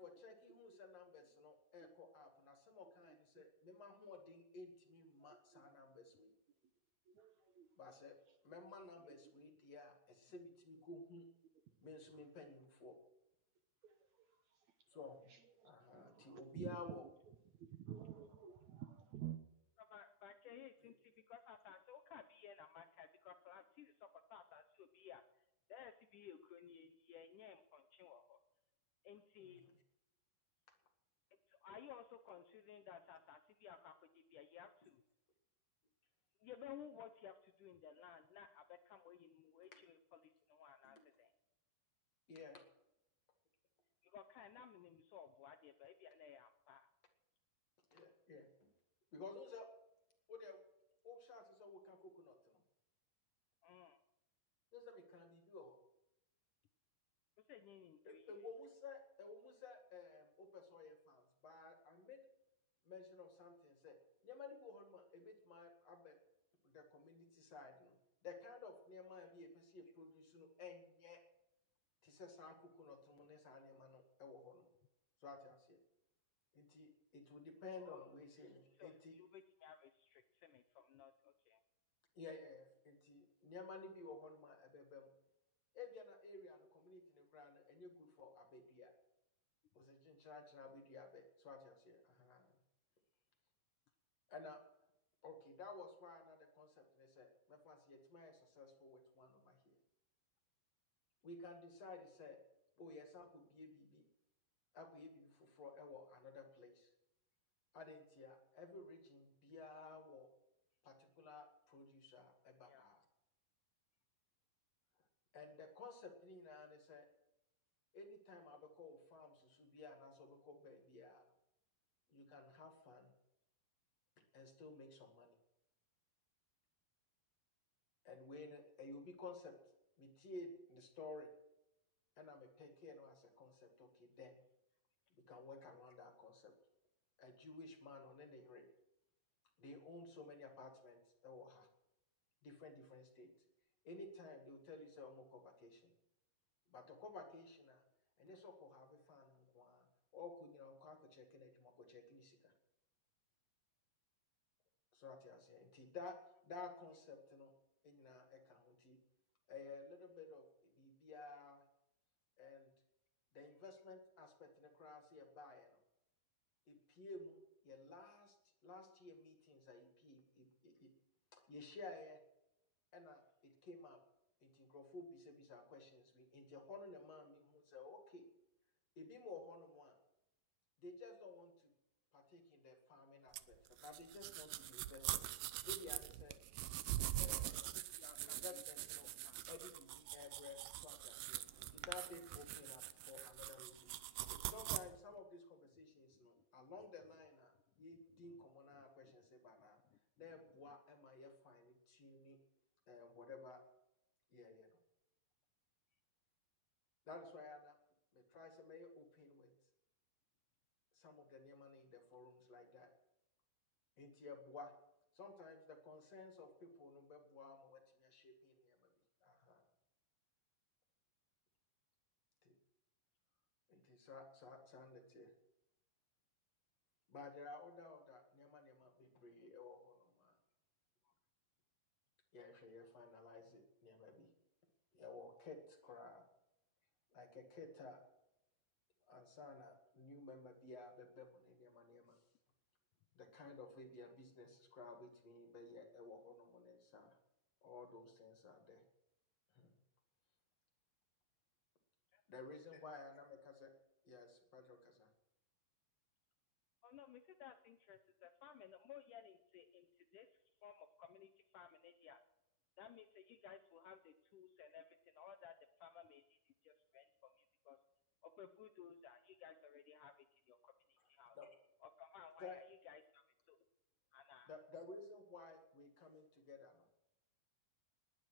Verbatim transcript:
we check who send numbers no echo app na some kind say me ma hooding eighty ma sa numbers we but say me ma numbers we dia e se bitimi ko hu me nso me mpanyimfo so ah ti obia wo but simply because I say okay be na maka because I see the support that so be a there to be a crony yen ponche wo enti are you also considering that as I be a you have to you know what you have to do in the land not become in which policy no one answer then yeah because kind of name so boy there baby and they are yeah yeah because those are what they all shots is all can coconut no mm those are can be do what's the name the woman said the woman said um open soil farms but I made mention of something said you many go home a bit my the community side no the kind of near my be a person produce no and yet tis a sample coconut to mones and a man no so I say it it will depend on we say it you restrict me from not okay yeah yeah it near money be or home a baby Ebiana area and the community in the ground and you're good for a baby was a church and baby so I just say and uh okay that was why another concept they said my fancy it's my successful with one over here we can decide to say oh yes I could be a baby I could be for another place I didn't hear every region be a particular producer about yeah. And the concept in and is anytime I call farms should be an answer call baby, you can have fun and still make some money. And when a U B concept, me in the story, and I'm a picky as a concept, okay, then we can work around that concept. A Jewish man on any rate, they own so many apartments that were different different states. Anytime they will tell you say I'm on vacation, but to go vacation and they so called have a fun or could you know go checking it go checking isika. So I say until that that concept you know in a account a little bit of B B R and the investment aspect in the class here buyer. A P M your last last year meetings are P you share. And uh, it came up into Grofo bisa questions. We into one of the man who say, okay, a bit more one. They just don't want to partake in the farming aspect, but they just want to be invested. Maybe I said, that is opening up for another reason. Sometimes some of these conversations, you know, along the line, uh, you didn't come on our questions say, but now, there, what am I fine tuning? Uh, whatever, yeah, you know. That is why I may try to make open with some of the new money in the forums like that. Into bois. Sometimes the concerns of people no be bois what in shaping here maybe. Aha. It is so so sounded here. But there are other other new money might be free or yeah, if you finalize it, yeah, maybe. Yeah, well, kit cry like a keta and sana new member be a bebemon in your money. The kind of way their business is crowd with me, but yeah, a walk on money, all those things are there. The reason why I never casa, yes, Pedro Casa. Oh no, because that's interesting. The farming, the more you're into into this form of community farming area, that means that you guys will have the tools and everything. All that the farmer may need is just rent from you because of a bulldozer, you guys already have it in your community house. The, or come on, why are you guys have it too? And uh, the, the reason why we're coming together now,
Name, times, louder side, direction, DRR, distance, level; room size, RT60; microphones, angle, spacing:
voice 1, 0.0-6.3 7.8-8.2 8.4-11.3 11.8-13.0 14.9-15.3 15.6-17.1 20.8-20.9 29.4-29.7 39.7-39.8 40.8-41.0 42.3-42.6 47.9-48.7 49.1-49.7 50.3-50.6 51.0-52.6 54.7-55.8 58.0-62.2 62.8-64.0 64.2-66.2 66.6-68.0 68.2-71.2 72.0-74.7 75.2-75.8 76.5-79.2 82.1-85.1 85.7-88.9 89.7-92.5 94.3-94.6 95.2-99.8 101.2-102.4 102.8-104.0 104.7-106.9 107.7-110.3 110.8-113.0 115.3-117.1 117.9-121.3 122.1-123.1 124.3-125.4 128.0-129.6 130.0-131.3 132.2-134.4 135.1-136.5 137.2-138.6 139.6-141.7 142.4-143.3 143.8-145.9 146.7-147.8 148.2-149.9 150.1-152.5 154.9-157.5 157.8-159.0 159.5-161.6 162.4-162.7 163.3-165.8 166.7-168.4 168.6-170.9 171.3-172.2 172.9-174.0 174.4-178.2 179.0-180.0 180.8-181.7 182.1-185.2 185.6-186.4 187.2-187.8 188.2-189.1 189.5-199.8 200.2-202.4 202.9-203.6 204.3-204.7 207.1-207.8 208.1-209.5 210.9-212.9 214.0-214.7 215.1-218.9 219.2-219.6 222.4-222.6 223.7-225.3 227.1-230.4 232.3-234.3 234.9-236.2 237.1-238.0 239.1-242.2 243.1-247.2 247.6-248.8 249.5-249.8 252.3-253.7 254.0-255.1 271.0-271.1 271.3-271.5 272.4-272.6 274.5-276.9, left 3 dB, 50° left, 5 dB, 3.0 m, -55 dB
voice 2, 3.1-3.4 5.2-5.6 7.1-7.7 9.1-9.3 13.8-14.3 14.5-14.7 14.9-15.0 15.3-17.0 17.6-19.4, right 11 dB, 65° right, 7 dB, 2.1 m, -52 dB
voice 3, 19.8-25.2 25.7-28.4 29.0-29.7 31.5-35.0 36.4-41.3 44.0-46.9 53.6-54.0 57.5-58.4 77.7-78.1 78.8-81.6 112.6-113.0 187.6-188.6 189.2-189.4 191.5-191.7 196.1-196.2 198.1-198.4 198.7-199.1 199.9-200.0 231.0-231.1 252.1-252.2 256.8-262.2 262.8-267.8 268.2-271.4 271.8-273.6 274.1-274.5, left 9 dB, 75° left, 9 dB, 2.0 m, -58 dB
sound 1, 183.3-194.8, right 15 dB, 90° right, 2.6 m, -44 dB
20.0 x 10.5 x 6.3 m, 0.84 s
omnidirectional pair, 4.1 m